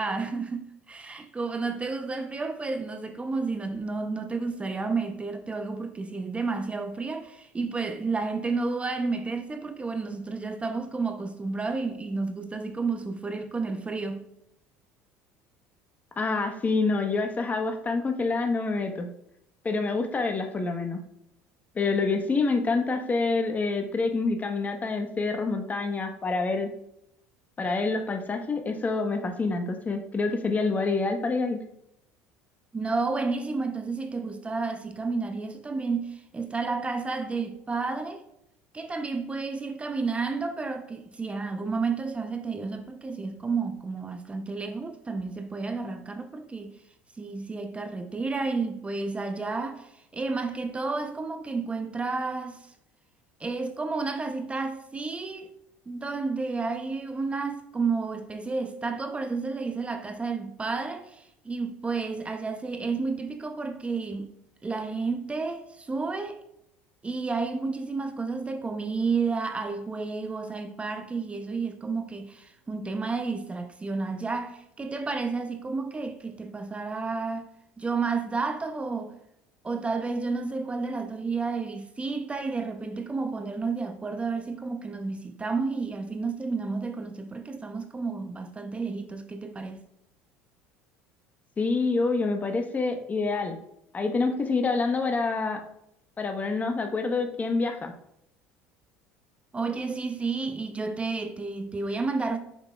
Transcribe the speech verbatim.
Como no te gusta el frío, pues no sé cómo si no, no, no te gustaría meterte o algo porque si es demasiado fría y pues la gente no duda en meterse porque bueno, nosotros ya estamos como acostumbrados y, y nos gusta así como sufrir con el frío. Ah, sí, no, yo a esas aguas tan congeladas no me meto, pero me gusta verlas por lo menos. Pero lo que sí me encanta hacer eh, trekking y caminata en cerros, montañas, para ver, para ver los paisajes, eso me fascina, entonces creo que sería el lugar ideal para ir a ir. No, buenísimo. Entonces, si te gusta así caminar y eso también está la casa del padre, que también puedes ir caminando, pero que si en algún momento se hace tedioso porque sí es como, como bastante lejos, también se puede agarrar carro porque sí, sí hay carretera y pues allá eh, más que todo es como que encuentras, es como una casita así donde hay unas como especie de estatua, por eso se le dice la casa del padre. Y pues allá se, es muy típico porque la gente sube y hay muchísimas cosas de comida, hay juegos, hay parques y eso, y es como que un tema de distracción allá. ¿Qué te parece así como que, que te pasara yo más datos o, o tal vez yo no sé cuál de las dos iría de visita y de repente como ponernos de acuerdo a ver si como que nos visitamos y al fin nos terminamos de conocer porque estamos como bastante lejitos? ¿Qué te parece? Sí, obvio, me parece ideal. Ahí tenemos que seguir hablando para, para ponernos de acuerdo quién viaja. Oye, sí, sí, y yo te, te, te voy a mandar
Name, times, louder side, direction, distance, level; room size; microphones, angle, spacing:
voice 1, 0.0-14.3 32.7-38.2 38.7-46.8 47.2-52.7 53.4-55.5 55.9-64.3 64.6-66.4 67.0-77.5 77.8-79.1 79.6-89.8 99.5-102.4, right 4 dB, 20° right, 0.7 m, -31 dB
voice 2, 16.2-19.1 19.6-21.0 21.7-26.7 27.6-31.6 91.6-93.6 93.9-95.6 96.2-97.9, left 3 dB, 25° left, 1.1 m, -27 dB
7.0 x 5.9 x 2.3 m
hypercardioid pair, 75°, 6 cm